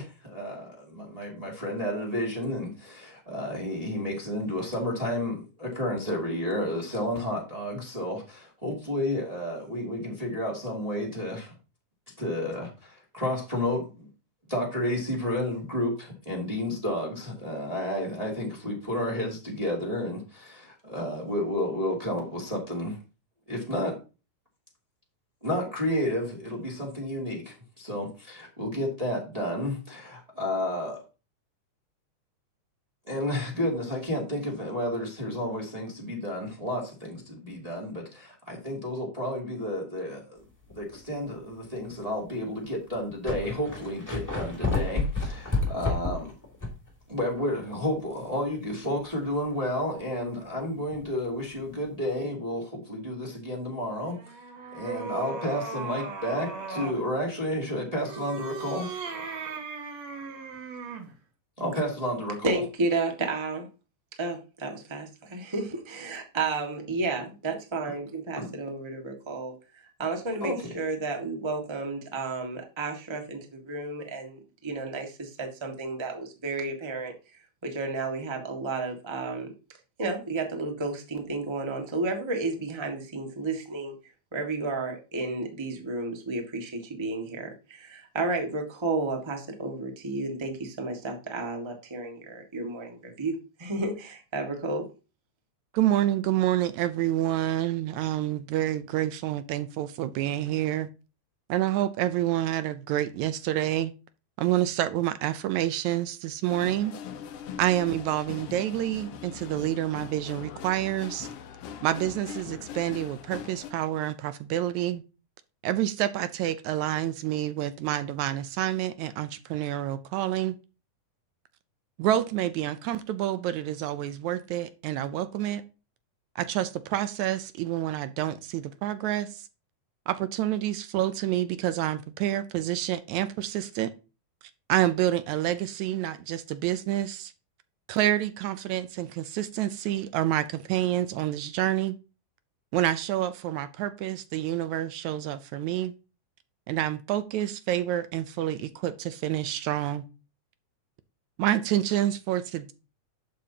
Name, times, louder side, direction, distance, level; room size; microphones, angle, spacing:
voice 1, 0.0-11.5 12.2-14.1 14.5-23.0 23.5-24.0 25.4-31.0 33.1-40.4 40.7-46.3 47.1-54.4 54.7-58.9 61.6-62.6 68.4-68.5 70.4-70.6, left 1 dB, 10° right, 2.2 m, -31 dB
sound 1, 40.7-41.0 41.6-41.7 42.7-42.8 42.9-46.9 47.3-47.4 50.9-51.0, left 3 dB, 5° left, 1.9 m, -30 dB
sound 2, 54.0-57.0 58.0-61.1, right 4 dB, 60° right, 2.6 m, -37 dB
voice 2, 62.4-63.7 64.2-77.1 77.6-79.5 80.0-84.0 84.3-94.8, right 3 dB, 30° right, 0.4 m, -32 dB
voice 3, 95.7-100.9 101.5-103.9 104.4-106.9 107.6-111.3 111.8-115.0 115.6-120.6 122.0-125.6 126.4-129.5 130.1-133.9 134.7-137.3 137.9-142.0 142.7-145.9 146.7-150.0 151.4-152.7, right 13 dB, 80° right, 1.8 m, -28 dB
sound 3, 106.5-113.7, left 8 dB, 75° left, 1.4 m, -41 dB
11.5 x 7.6 x 2.8 m
omnidirectional pair, 3.8 m